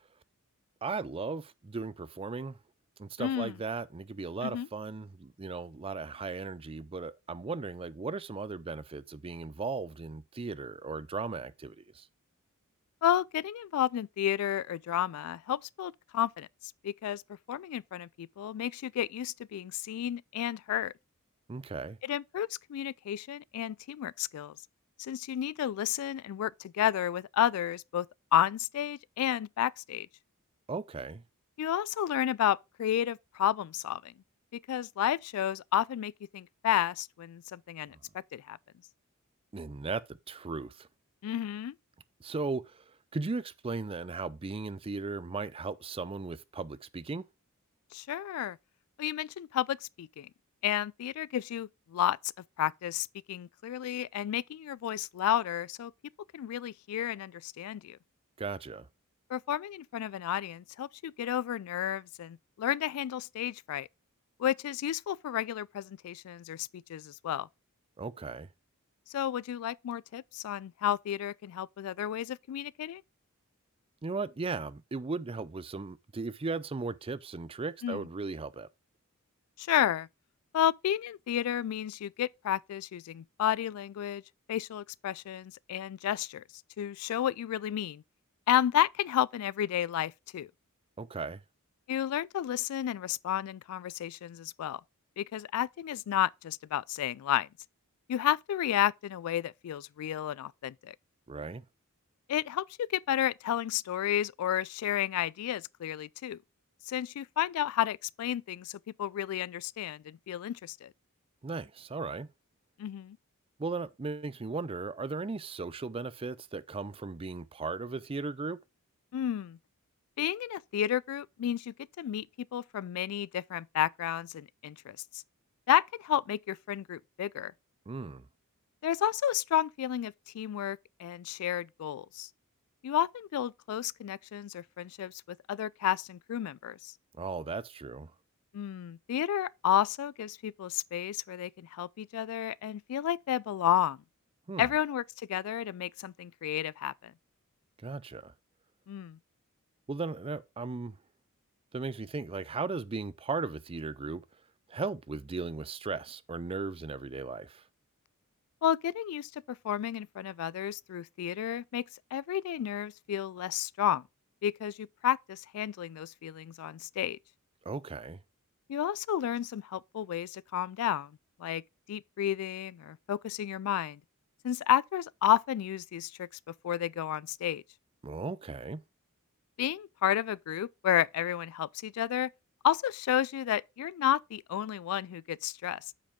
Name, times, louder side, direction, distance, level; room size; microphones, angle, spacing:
voice 1, 0.8-2.6 3.0-12.1 21.5-22.0 30.7-31.2 39.5-40.9 42.2-42.8 43.1-47.2 58.4-58.9 68.0-68.5 74.0-78.7 91.0-91.4 101.3-101.6 111.4-112.3 113.6-118.6 127.9-128.3 137.2-138.1 144.5-144.7 147.8-148.3 149.9-151.0 151.7-154.2 154.7-157.6 167.6-168.2 178.0-178.8, right 4 dB, 25° right, 0.4 m, -37 dB
voice 2, 3.2-3.5 4.4-4.7 13.0-16.5 16.8-17.2 17.5-20.9 22.0-24.6 25.0-28.1 28.3-30.1 31.6-34.1 34.5-38.0 38.3-38.6 41.2-41.7 47.9-48.6 49.0-50.3 50.6-52.2 52.6-55.9 56.3-58.0 59.3-63.9 64.4-67.5 69.1-73.0 77.8-78.0 79.6-80.1 80.5-84.2 84.5-86.4 86.8-88.0 88.5-90.5 91.9-94.8 95.2-97.5 98.1-101.0 102.3-106.4 106.9-110.9 112.8-113.2 119.1-119.6 120.2-122.3 122.5-125.0 125.7-127.5 128.8-132.3 132.8-136.9 138.5-144.0 144.6-145.0 145.3-147.1 148.9-149.2 158.6-161.8 162.1-164.0 164.4-167.2 168.7-171.1 171.4-171.6 171.9-174.0 174.4-177.6 179.6-182.3 182.6-185.8, left 11 dB, 85° left, 0.3 m, -31 dB
8.6 x 5.2 x 3.6 m
head